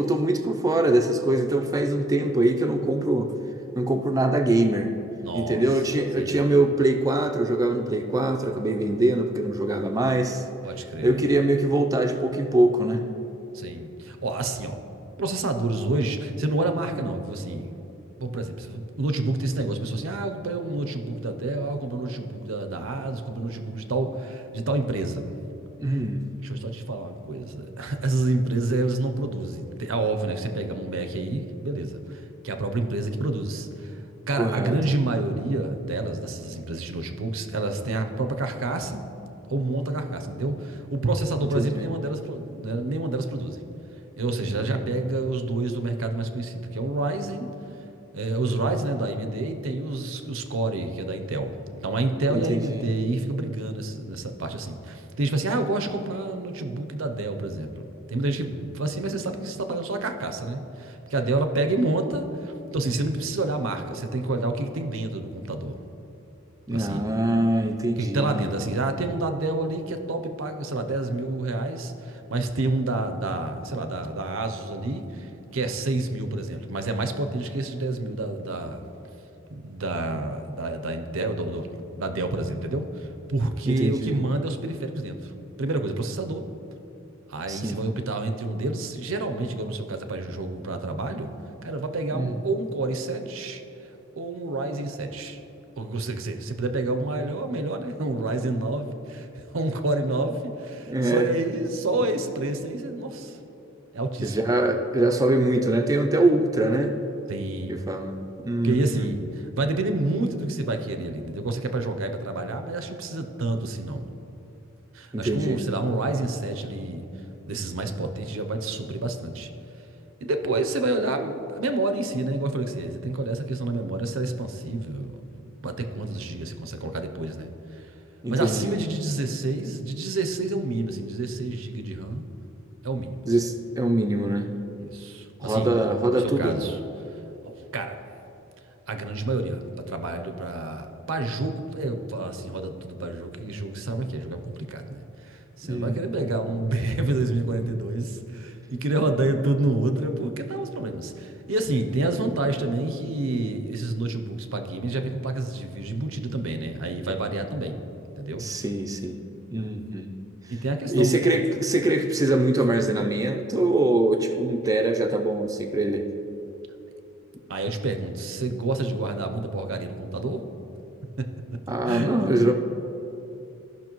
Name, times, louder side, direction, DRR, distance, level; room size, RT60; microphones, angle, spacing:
voice 1, 0.0-3.3 3.8-4.9 5.3-10.4 11.0-13.0 25.8-26.2 34.4-34.8 41.5-41.9 44.5-45.0 52.3-52.8 66.7-68.5 83.7-84.2 87.5-87.8 92.1-92.4 100.9-101.3 104.2-106.9 107.7-109.1 115.1-115.6 128.2-128.8 133.3-134.5 135.4-136.6 145.6-146.3 158.4-159.2 159.5-160.1 160.9-166.1 171.7-172.5, right 1 dB, 15° right, 5 dB, 0.5 m, -23 dB
voice 2, 5.2-5.6 6.2-6.4 10.6-11.2 13.5-14.8 15.2-17.7 18.2-25.3 26.4-39.0 39.5-43.6 44.2-47.5 48.1-57.7 58.1-65.8 66.7-67.0 68.0-78.9 79.5-81.7 82.0-85.3 85.6-86.4 87.3-91.3 91.6-93.6 94.2-95.4 95.8-103.4 103.9-104.4 107.3-107.8 108.6-114.1 114.9-117.0 117.5-119.5 120.2-125.2 125.6-127.9 128.3-132.3 132.8-133.4 134.8-135.7 136.1-136.8 137.4-138.0 138.9-157.8 158.2-158.4 160.5-161.3 167.5-170.4 171.2-171.3 171.9-172.1, right 2 dB, 90° right, 7 dB, 0.7 m, -28 dB
14.0 x 5.9 x 3.0 m, 3.0 s
head